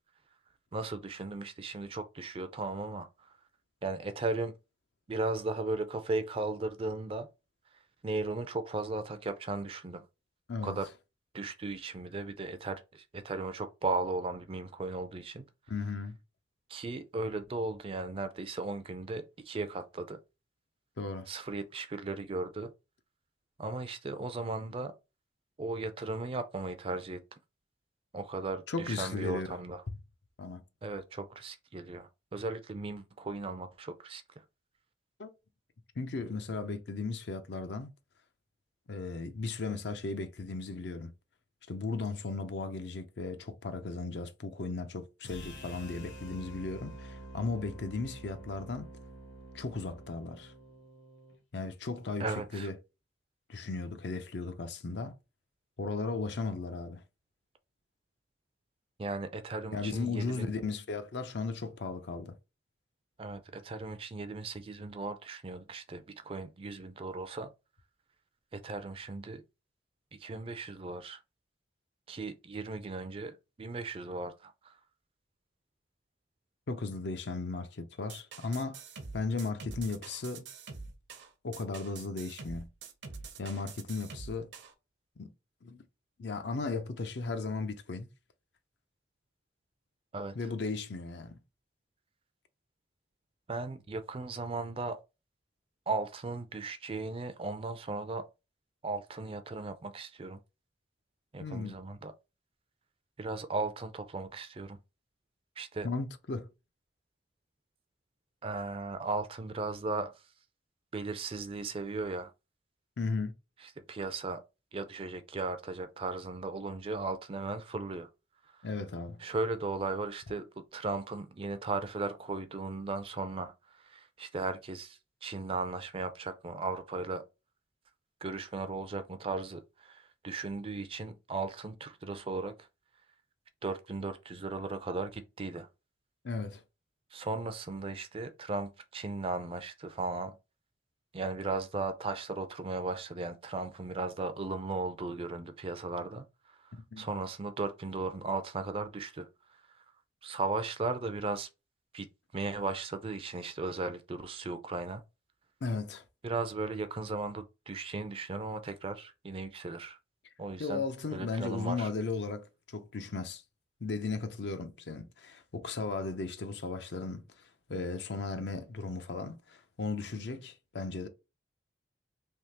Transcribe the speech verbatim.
Nasıl düşündüm işte şimdi çok düşüyor tamam ama yani Ethereum biraz daha böyle kafayı kaldırdığında Neuron'un çok fazla atak yapacağını düşündüm. Bu kadar Evet. düştüğü için bir de bir de Ether, Ethereum'a çok bağlı olan bir meme coin olduğu için. Hı hı. Ki öyle de oldu yani neredeyse on günde ikiye katladı. Doğru. sıfır virgül yetmiş birleri gördü. Ama işte o zaman da o yatırımı yapmamayı tercih ettim. O kadar Çok düşen riskli bir geliyor ortamda. bana. Evet çok riskli geliyor. Özellikle meme coin almak çok riskli. Çünkü mesela beklediğimiz fiyatlardan e, bir süre mesela şeyi beklediğimizi biliyorum. İşte buradan sonra boğa gelecek ve çok para kazanacağız. Bu coinler çok yükselecek falan diye beklediğimizi biliyorum. Ama o beklediğimiz fiyatlardan çok uzaktalar. Yani çok daha Evet. yüksekleri düşünüyorduk, hedefliyorduk aslında. Oralara ulaşamadılar abi. Yani Ethereum Yani için bizim ucuz yedi bin dediğimiz fiyatlar şu anda çok pahalı kaldı. evet Ethereum için yedi bin sekiz bin dolar düşünüyorduk işte. Bitcoin yüz bin dolar olsa Ethereum şimdi iki bin beş yüz dolar. Ki yirmi gün önce bin beş yüz dolardı. Çok hızlı değişen bir market var. Ama bence marketin yapısı o kadar da hızlı değişmiyor. Yani marketin yapısı, ya ana yapı taşı her zaman Bitcoin Evet. ve bu değişmiyor yani. Ben yakın zamanda altının düşeceğini ondan sonra da altın yatırım yapmak istiyorum. Yakın bir Hmm, zamanda. Biraz altın toplamak istiyorum. İşte mantıklı. eee, altın biraz daha belirsizliği seviyor ya. Hı hı. İşte piyasa ya düşecek ya artacak tarzında olunca altın hemen fırlıyor. Evet abi. Şöyle de olay var işte bu Trump'ın yeni tarifeler koyduğundan sonra işte herkes Çin'le anlaşma yapacak mı, Avrupa'yla görüşmeler olacak mı tarzı düşündüğü için altın Türk lirası olarak dört bin dört yüz liralara kadar gittiydi. Evet. Sonrasında işte Trump Çin'le anlaştı falan. Yani biraz daha taşlar oturmaya başladı. Yani Trump'ın biraz daha ılımlı olduğu göründü piyasalarda. Hı hı. Sonrasında dört bin doların altına kadar düştü. Savaşlar da biraz bitmeye başladığı için işte özellikle Rusya, Ukrayna. Evet. Biraz böyle yakın zamanda düşeceğini düşünüyorum ama tekrar yine yükselir. O Ve o yüzden altın böyle bence planım uzun var. vadeli olarak çok düşmez. Dediğine katılıyorum senin. O kısa vadede işte bu savaşların e, sona erme durumu falan onu düşürecek bence.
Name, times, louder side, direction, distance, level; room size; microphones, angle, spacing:
voice 1, 0.7-3.3 3.8-4.5 5.1-7.3 8.0-10.0 10.6-10.9 11.3-15.4 16.7-20.2 21.3-22.7 23.6-24.9 25.6-27.2 28.1-29.8 30.8-34.2 52.2-52.7 59.0-60.5 63.2-67.5 68.5-69.4 70.2-71.2 72.1-74.7 90.1-90.4 93.5-95.0 95.9-98.3 98.8-100.4 101.3-102.1 103.2-104.8 105.6-105.9 108.4-110.1 110.9-112.3 113.9-114.4 114.7-118.1 119.2-120.5 120.7-127.2 128.2-132.7 133.6-135.7 137.1-140.4 141.1-149.6 150.2-151.5 151.9-152.1 152.3-155.0 156.2-160.0 160.4-160.8 161.1-161.9, right 3 dB, 30° right, 0.4 m, -36 dB
voice 2, 15.7-16.2 21.0-21.3 28.7-29.6 29.9-30.0 30.4-30.6 35.2-35.3 36.0-37.9 38.9-41.1 41.7-48.9 49.5-50.5 51.5-52.3 52.5-52.7 53.5-55.1 55.8-57.0 59.7-62.4 76.7-78.8 79.1-80.5 81.4-82.7 83.4-84.5 85.2-85.3 85.6-85.8 86.2-88.1 90.4-91.4 101.4-101.8 105.8-106.5 113.0-113.3 118.6-119.2 136.2-136.6 146.7-147.1 155.6-156.0 160.6-163.4 163.8-167.2 167.7-171.1, left 3 dB, 65° left, 0.5 m, -36 dB
sound 1, 45.2-51.4, right 1 dB, 85° left, 1.0 m, -48 dB
sound 2, 78.1-84.7, right 4 dB, 70° right, 0.7 m, -46 dB
3.5 x 2.8 x 2.8 m
head